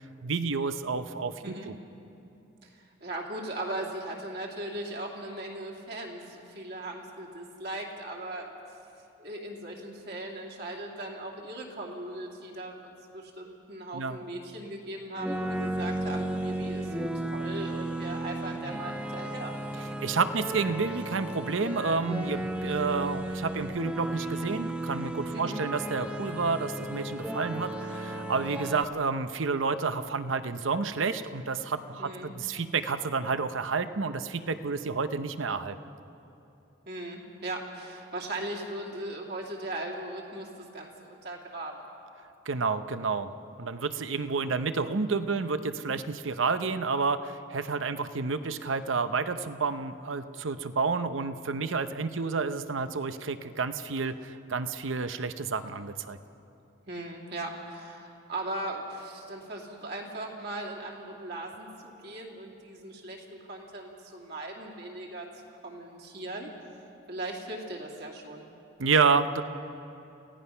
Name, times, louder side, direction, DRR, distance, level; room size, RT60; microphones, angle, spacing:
voice 1, 0.0-1.7 13.9-14.2 20.0-35.8 42.5-43.3 43.6-56.2 68.8-69.4, right 4 dB, 75° right, 11 dB, 0.8 m, -30 dB
voice 2, 2.6-8.6 9.2-19.6 25.3-25.6 32.0-32.3 36.9-41.8 56.9-65.3 65.6-66.5 67.1-68.5, right 1 dB, 55° right, -1 dB, 2.7 m, -38 dB
sound 1, 15.1-28.8, right 1 dB, 5° right, 0.9 m, -34 dB
29.5 x 16.5 x 5.7 m, 2.8 s
head